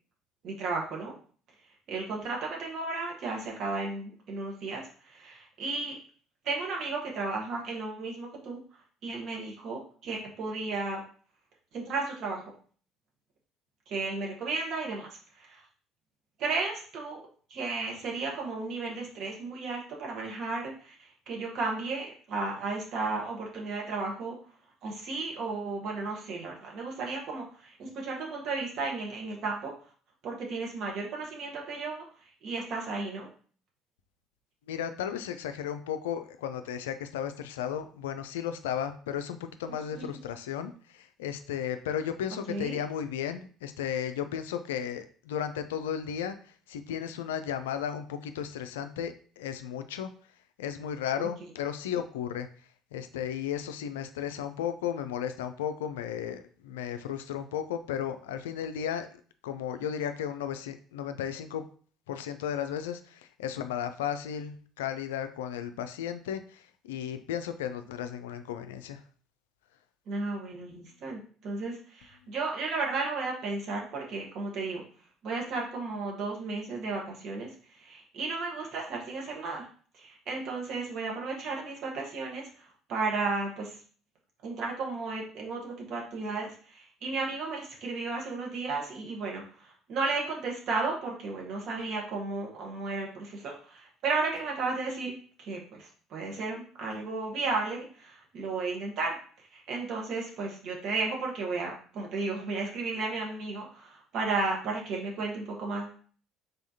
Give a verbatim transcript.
mi trabajo, ¿no? El contrato que tengo ahora ya se acaba en, en unos días y tengo un amigo que trabaja en lo mismo que tú y él me dijo que podía entrar a su trabajo, que él me recomienda y demás. ¿Crees tú que sería como un nivel de estrés muy alto para manejar que yo cambie a, a esta oportunidad de trabajo así? O bueno, no sé, la verdad. Me gustaría como escuchar tu punto de vista en el, en el campo, porque tienes mayor conocimiento que yo y estás ahí, ¿no? Mira, tal vez exageré un poco cuando te decía que estaba estresado. Bueno, sí lo estaba, pero es un poquito más de Ujú. frustración. Este, pero yo pienso Ok, que te iría muy bien. Este, yo pienso que durante todo el día, si tienes una llamada un poquito estresante, es mucho, es muy ok, raro, pero sí ocurre. Este, y eso sí me estresa un poco, me molesta un poco, me, me frustra un poco, pero al fin del día, como yo diría que un noventa y cinco por ciento de las veces, es una llamada fácil, cálida con el paciente y pienso que no tendrás ninguna inconveniencia. ah, bueno, listo. Entonces, yo, yo la verdad lo voy a pensar porque, como te digo, voy a estar como dos meses de vacaciones y no me gusta estar sin hacer nada. Entonces, voy a aprovechar mis vacaciones para, pues, entrar como en en otro tipo de actividades. Y mi amigo me escribió hace unos días y, y bueno, no le he contestado porque, bueno, no sabía cómo, cómo era el proceso. Pero ahora que me acabas de decir que, pues, puede ser algo viable, lo voy a intentar. Entonces, pues yo te dejo porque voy a, como te digo, voy a escribirle a mi amigo para, para que él me cuente un poco más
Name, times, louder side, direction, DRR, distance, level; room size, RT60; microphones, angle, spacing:
voice 1, 0.4-1.1 1.9-6.0 6.4-8.6 9.0-11.0 11.7-12.5 13.9-15.6 16.4-17.2 17.5-24.4 24.8-29.7 30.2-32.0 32.4-33.3 40.0-40.1 42.5-42.8 51.2-51.3 70.1-74.8 75.2-79.7 79.9-82.5 82.9-83.8 84.4-95.1 95.4-99.2 99.5-105.9, right 3 dB, 55° right, -1 dB, 1.3 m, -34 dB
voice 2, 34.7-50.1 50.6-52.5 52.9-59.1 59.4-61.7 62.1-69.0, left 9 dB, 75° left, 9 dB, 0.3 m, -34 dB
3.9 x 3.4 x 2.7 m, 0.44 s
figure-of-eight pair, 55°, 0 cm